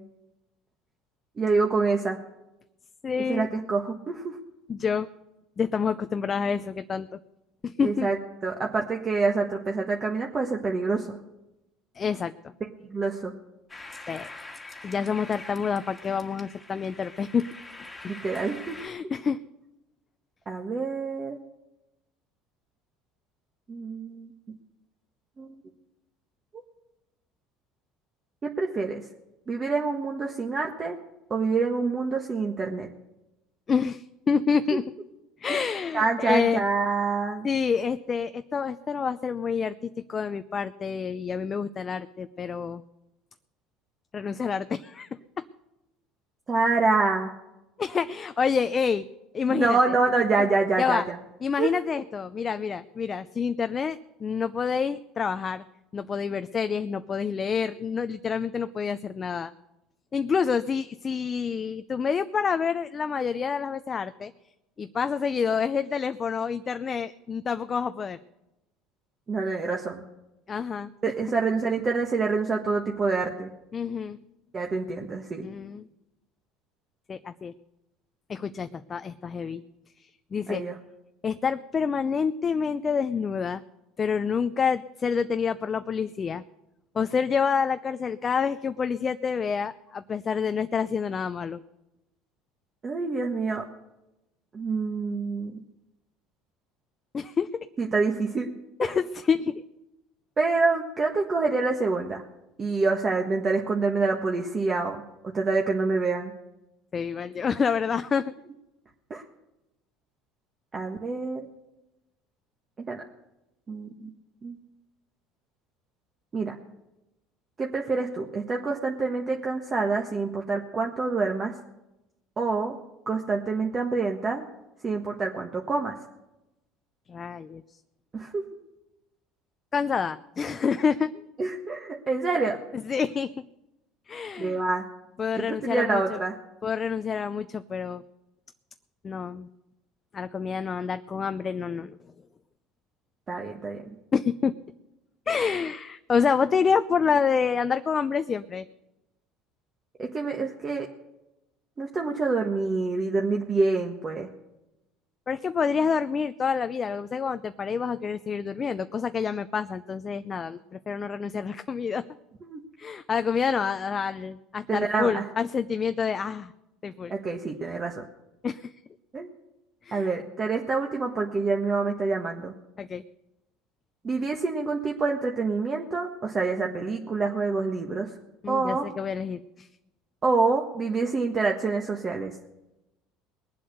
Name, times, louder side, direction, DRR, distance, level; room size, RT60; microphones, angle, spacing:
voice 1, 1.4-2.2 3.3-4.4 7.8-8.2 8.4-11.2 12.8-13.3 18.1-18.8 20.5-21.4 23.7-24.6 25.4-25.6 28.4-29.0 29.5-31.0 31.3-32.9 34.7-34.8 35.5-35.6 35.9-37.5 46.5-47.3 49.5-51.1 51.6-51.7 69.3-70.0 71.0-73.5 74.5-75.5 80.5-80.8 92.8-93.6 94.5-95.6 97.8-98.5 98.8-98.9 100.4-102.2 102.6-106.3 109.1-109.2 110.7-111.5 112.9-113.0 113.7-114.1 114.4-114.6 116.3-116.5 117.6-121.5 122.4-122.7 123.1-124.5 124.8-126.0 128.1-128.4 131.4-132.6 134.4-134.9 135.4-136.4 143.3-144.0 150.0-150.9 151.8-154.3 162.4-162.6 164.7-165.3 167.1-168.0 169.1-169.3 169.9-172.5 174.0-178.1 178.5-178.9 180.2-182.3, right 4 dB, 30° right, 1 dB, 1.5 m, -27 dB
voice 2, 3.0-3.5 4.7-5.1 5.6-7.2 7.6-8.1 12.0-12.3 14.1-14.3 14.8-17.5 18.0-18.1 18.8-19.4 33.7-34.8 35.4-36.6 37.4-42.8 44.1-45.1 45.4-45.5 47.8-49.0 49.3-49.8 50.4-50.5 50.8-51.0 51.4-55.6 55.9-59.5 60.1-64.3 64.8-68.2 70.5-70.9 73.7-74.2 75.4-75.9 77.1-77.5 78.3-79.6 80.0-80.6 81.2-83.6 84.0-86.4 86.9-91.6 97.1-97.5 98.8-99.6 106.9-108.3 127.1-127.6 129.7-131.2 132.7-133.5 134.1-134.6 135.2-136.2 136.6-138.0 139.0-139.5 140.1-142.0 144.1-144.5 145.3-148.6 155.3-162.0 162.8-166.5 166.8-167.1 168.4-168.7 169.8-170.1 172.8-173.0 178.4-179.7, left 6 dB, 30° left, 10 dB, 0.5 m, -28 dB
sound 1, 13.7-18.9, left 3 dB, 15° left, 1.8 m, -44 dB
20.5 x 7.7 x 6.6 m, 0.95 s
supercardioid pair, 100°, 0 cm